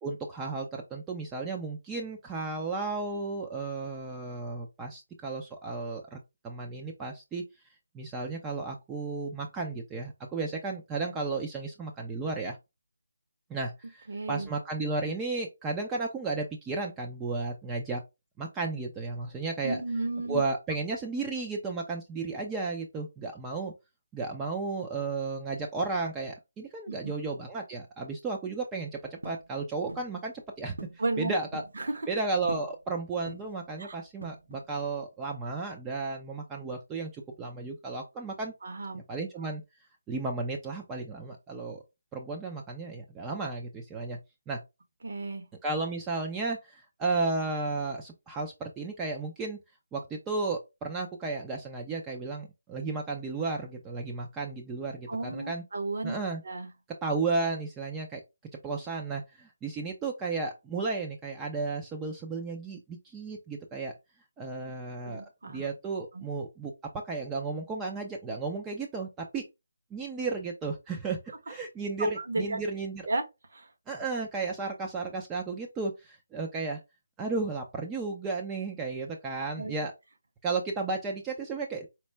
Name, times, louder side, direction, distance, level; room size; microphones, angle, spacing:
voice 1, 0.0-7.4 7.9-12.6 13.5-18.0 18.4-19.8 20.3-23.7 24.1-30.8 31.2-31.6 32.1-38.5 38.9-39.6 40.1-41.8 42.1-44.2 44.5-44.6 45.6-49.6 49.9-55.6 56.0-56.4 57.0-58.2 58.6-63.9 64.4-69.1 69.3-69.4 69.9-71.2 71.5-73.0 73.9-76.8 77.2-79.9 80.4-81.9, right 3 dB, 10° right, 0.4 m, -33 dB
voice 2, 14.1-14.5 19.6-20.4 26.9-27.1 31.0-31.4 31.7-32.1 33.8-33.9 38.6-39.0 45.0-45.4 55.1-56.2 56.4-56.7 65.0-65.7 66.1-66.3 71.5-71.6 72.0-72.6 73.0-73.2 73.5-73.7 79.6-79.7, right 2 dB, 60° right, 1.2 m, -33 dB
sound 1, 29.2-29.5 29.9-30.2 30.8-31.0 31.3-31.8 32.5-32.8 33.2-33.6 34.2-34.7, right 2 dB, 90° right, 0.6 m, -42 dB
4.3 x 2.1 x 3.2 m
figure-of-eight pair, 165°, 0 cm